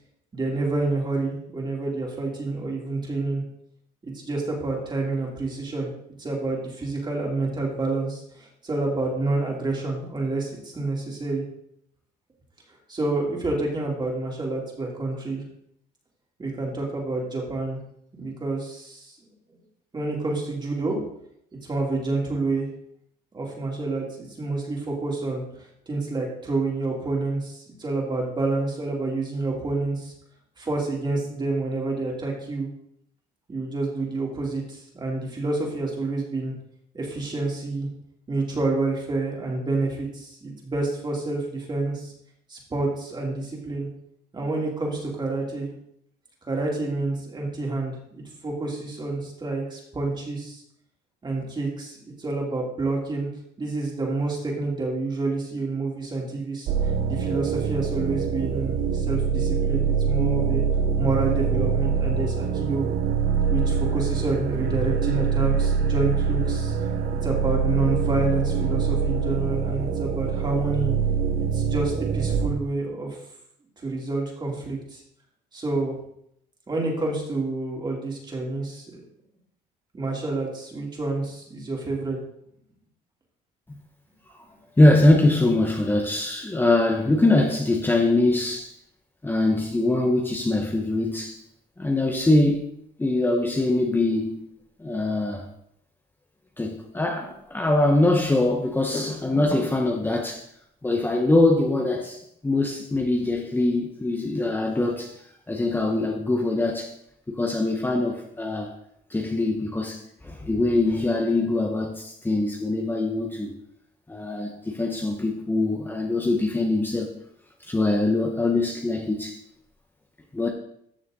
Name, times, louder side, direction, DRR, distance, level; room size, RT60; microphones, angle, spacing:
voice 1, 0.3-3.4 4.0-5.9 6.2-11.4 12.9-15.5 16.4-17.8 18.2-19.2 19.9-21.0 21.6-22.7 23.3-30.1 30.6-32.7 33.5-36.5 36.9-37.9 38.3-42.1 42.5-43.9 44.3-45.7 46.5-50.6 51.2-53.3 53.6-60.6 61.0-62.8 63.5-66.7 67.2-70.9 71.5-73.2 73.8-75.0 75.5-75.9 76.7-79.0 79.9-82.2, right 3 dB, 25° right, -1 dB, 3.4 m, -28 dB
sound 1, 56.7-72.5, right 6 dB, 65° right, 1.0 m, -24 dB
voice 2, 84.8-88.7 89.2-91.4 91.8-92.7 93.0-94.5 94.8-95.4 96.6-100.4 100.8-105.1 105.5-106.9 107.3-108.7 109.1-113.5 114.1-117.1 117.6-119.4 120.3-120.5, left 2 dB, 10° left, 0 dB, 1.2 m, -23 dB
13.0 x 6.9 x 3.9 m, 0.73 s
cardioid pair, 110°, 17 cm